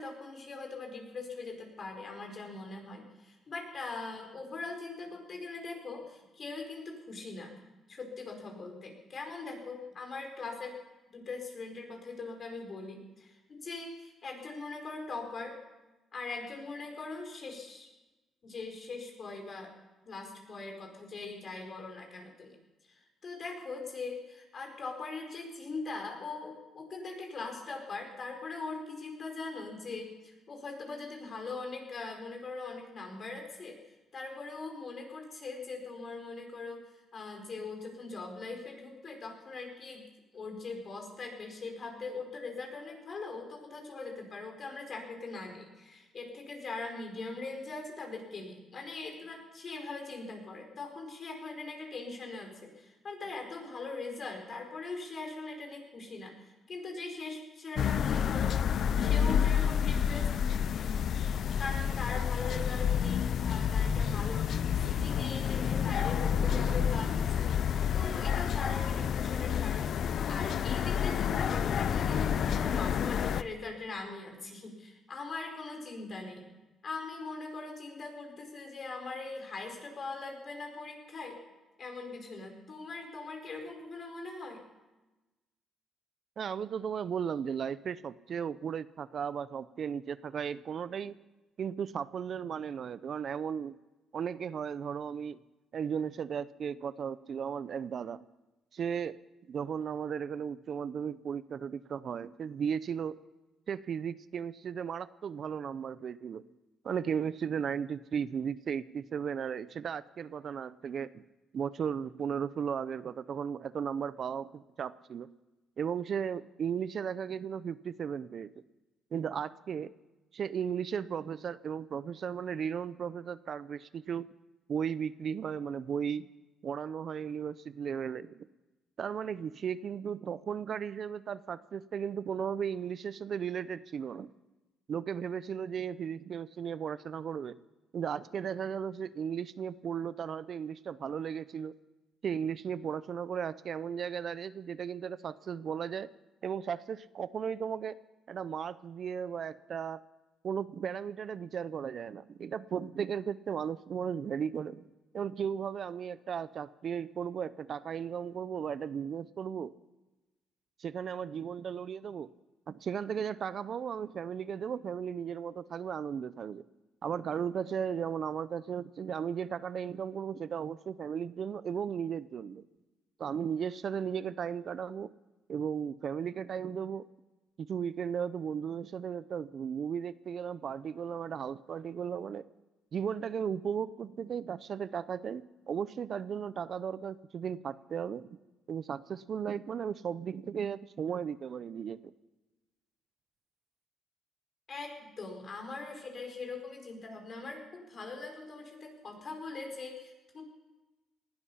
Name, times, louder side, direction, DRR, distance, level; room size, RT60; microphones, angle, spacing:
voice 1, 0.0-7.6 7.9-10.8 11.1-15.6 16.1-17.9 18.4-19.7 20.0-22.6 22.8-33.8 34.1-40.0 40.3-60.3 61.2-69.9 70.3-76.4 76.8-81.4 81.8-84.6 194.7-200.4, left 3 dB, 45° left, 2 dB, 5.0 m, -41 dB
sound 1, 57.8-73.4, left 8 dB, 65° left, 0.6 m, -29 dB
voice 2, 86.4-91.2 91.6-93.7 94.1-95.4 95.7-98.2 98.7-99.2 99.5-103.1 103.7-106.4 106.8-111.2 111.5-115.3 115.8-118.6 119.1-119.9 120.3-124.3 124.7-126.3 126.6-128.5 129.0-134.3 134.9-137.5 137.9-141.7 142.2-146.1 146.4-148.0 148.3-150.0 150.4-154.9 155.1-159.7 160.8-162.3 162.7-166.6 167.0-172.6 173.2-175.1 175.5-177.0 177.6-182.5 182.9-188.3 188.7-192.1, right 7 dB, 55° right, 16 dB, 0.6 m, -35 dB
19.0 x 12.5 x 5.7 m, 1.1 s
cardioid pair, 90°, 0 cm